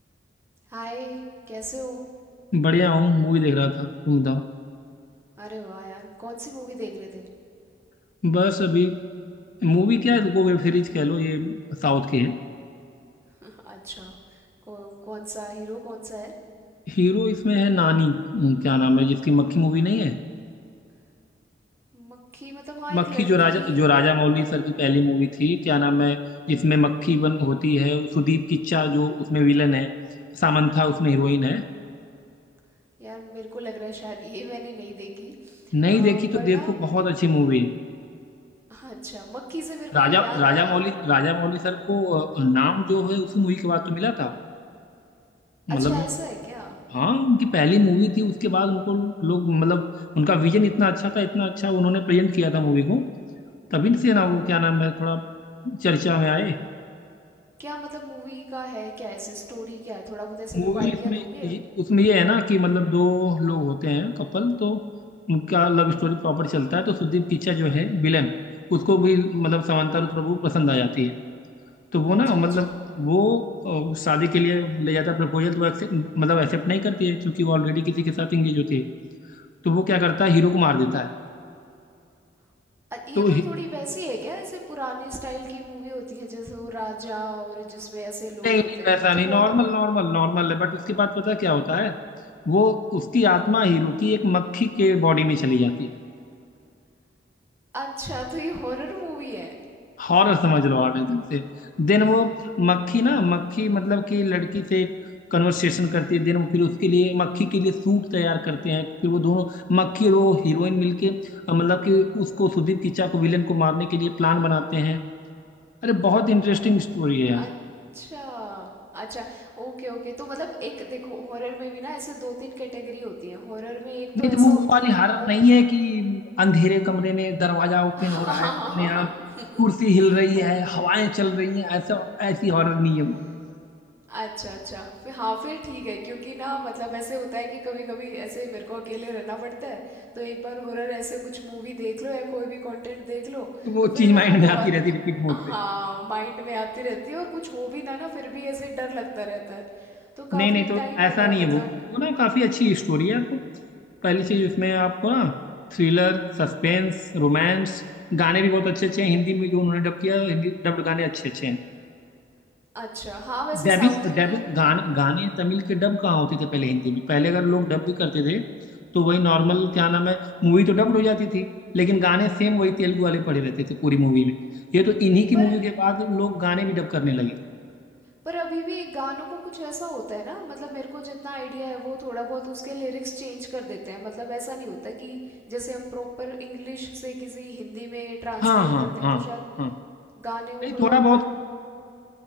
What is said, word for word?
हाय। कैसे हो? बढ़िया हूँ। मूवी देख रहा था, तुम बताओ। अरे वाह यार, कौन सी मूवी देख रहे थे? बस अभी मूवी क्या है, रुको, वेब सीरीज कह लो, ये साउथ की है। अच्छा। कौ, कौन सा हीरो कौन सा है? हीरो इसमें है नानी। हम्म, क्या नाम है जिसकी मक्खी मूवी नहीं है। मक्खी मतलब हाँ, एक मक्खी जो राजा लड़की। जो राजा मौली सर की पहली मूवी थी, क्या नाम है जिसमें मक्खी बन होती है, सुदीप किच्चा जो उसमें विलन है, सामंथा उसमें हीरोइन है। यार मेरे को लग रहा है शायद ये मैंने नहीं देखी। नहीं देखी तो बट ना। देखो, बहुत अच्छी मूवी है। अच्छा, मक्खी से मेरे को ना राजा याद राजा आया। मौली राजा मौली सर को अ, नाम जो है उस मूवी के बाद तो मिला था। अच्छा, मतलब ऐसा है क्या? हाँ, उनकी पहली मूवी थी, उसके बाद उनको लोग मतलब उनका विजन इतना अच्छा था, इतना अच्छा उन्होंने प्रेजेंट किया था मूवी को। तभी से ना वो क्या नाम है थोड़ा चर्चा में आए। क्या मतलब मूवी का है क्या, ऐसे स्टोरी क्या है? थोड़ा बहुत ऐसे मेरे को मूवी आइडिया इसमें दोगे? ये- उसमें ये है ना कि मतलब दो लोग होते हैं कपल, तो उनका लव स्टोरी प्रॉपर चलता है, तो सुदीप किच्चा जो है विलन, उसको भी मतलब समंता प्रभु पसंद आ जाती है। तो वो ना अच्छा अच्छा। मतलब वो अ, शादी के लिए ले जाता है प्रपोजल, तो वो accept- मतलब एक्सेप्ट नहीं करती है क्योंकि वो ऑलरेडी किसी के साथ इंगेज होती है। तो वो क्या करता है, हीरो को मार देता है। अ, ये तो मतलब हि- थोड़ी वैसी है क्या, ऐसे पुराने स्टाइल की मूवी होती है जैसे वो राजा, और जिसमें ऐसे लोग नहीं नहीं, होते हैं, वैसा नहीं, मतलब बहुत। नॉर्मल नॉर्मल नॉर्मल है, बट उसके बाद पता क्या होता है, वो उसकी आत्मा हीरो की एक मक्खी के बॉडी में चली जाती है। अच्छा, तो ये हॉरर मूवी है? हॉरर समझ लो आप एकदम से। देन वो मक्खी ना मक्खी मतलब कि लड़की से कन्वर्सेशन करती है, देन वो फिर उसके लिए मक्खी के लिए सूट तैयार करते हैं, फिर वो दोनों मक्खी और वो हीरोइन मिलके अ, मतलब कि उसको सुदीप किच्चा को विलेन को मारने के लिए प्लान बनाते हैं। अरे बहुत इंटरेस्टिंग स्टोरी है यार। अच्छा अच्छा। ओके ओके, तो मतलब एक देखो, हॉरर में भी ना ऐसे दो तीन कैटेगरी होती है। हॉरर में एक तो नहीं तो वो ऐसा वो होता है वाली कि हॉरर बहुत। नहीं है कि अंधेरे कमरे में दरवाजा ओपन हो हाँ रहा है हाँ अपने हाँ। आप, कुर्सी हिल रही है, हवाएं चल रही हैं, ऐसा ऐसी हॉरर नहीं है वो। अच्छा अच्छा, फिर हाँ, फिर ठीक है, क्योंकि ना मतलब ऐसे होता है कि कभी कभी ऐसे मेरे को अकेले रहना पड़ता है। तो एक बार हॉरर ऐसे कुछ मूवी देख लो या कोई भी कंटेंट देख लो। तो वो तो फिर चीज ना वो माइंड में आती बहुत। रहती रिपीट मोड पे। हाँ, माइंड में आती रहती है, और कुछ हो भी ना ना फिर भी ऐसे डर लगता रहता है। तो नहीं नहीं, काफ़ी तो टाइम हो ऐसा गया नहीं है वो मतलब। वो ना काफी अच्छी स्टोरी है आपको। पहली चीज उसमें आपको ना थ्रिलर, सस्पेंस, रोमांस, गाने भी बहुत अच्छे अच्छे हैं, हिंदी में जो उन्होंने डब किया, हिंदी डब्ड गाने अच्छे अच्छे हैं। अच्छा हाँ, वैसे डबिंग साउथ की। डबिंग गाने गाने तमिल के डब कहाँ होते थे पहले हिंदी में, पहले अगर लोग डब भी करते थे तो वही नॉर्मल क्या नाम है, मूवी तो डब्ड हो जाती थी, लेकिन गाने सेम वही तेलुगु वाले पड़े रहते थे पूरी मूवी में। ये तो इन्हीं की पर मूवी के बाद लोग गाने भी डब करने लगे। पर अभी भी गानों को कुछ ऐसा होता है ना, मतलब मेरे को जितना आइडिया है वो थोड़ा बहुत उसके लिरिक्स चेंज कर देते हैं। मतलब ऐसा नहीं होता कि जैसे हम प्रॉपर इंग्लिश से किसी हिंदी में हाँ ट्रांसलेट हाँ करते हैं हाँ तो शायद हाँ। गाने वो नहीं थोड़ा थोड़ा बहुत, ऊपर।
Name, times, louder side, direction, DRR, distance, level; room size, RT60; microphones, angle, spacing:
voice 1, 0.7-1.2 1.5-2.0 5.4-7.3 13.4-14.2 14.7-16.3 21.9-23.8 33.0-36.7 38.7-40.8 45.7-46.8 57.6-61.6 72.1-72.7 82.9-89.4 97.7-99.5 117.3-117.5 117.9-125.3 128.0-129.6 130.0-130.5 134.1-144.7 145.3-151.7 162.7-164.6 175.3-175.5 178.2-189.4 190.2-191.2, right 1 dB, 15° right, 2 dB, 1.3 m, -34 dB
voice 2, 2.5-4.4 8.2-9.0 9.6-12.4 16.9-20.2 22.9-26.2 26.5-29.9 30.3-31.6 35.7-37.7 39.9-44.3 45.7-46.1 46.9-49.9 50.2-53.1 53.7-55.2 55.6-56.6 60.5-64.8 65.3-68.3 68.7-71.1 71.9-72.7 73.0-78.9 79.6-81.1 83.2-83.4 88.4-91.9 92.5-95.9 100.0-101.4 101.8-104.9 105.3-111.2 111.5-115.0 115.8-117.5 124.2-129.1 129.6-133.2 143.7-145.4 150.3-153.4 154.0-155.3 155.7-157.8 158.1-161.6 163.5-168.4 168.9-171.5 171.7-174.4 174.7-177.3 188.4-189.2 189.6-189.7 190.6-191.2, left 4 dB, 50° left, 10 dB, 0.4 m, -21 dB
25.5 x 8.6 x 3.7 m, 2.6 s
head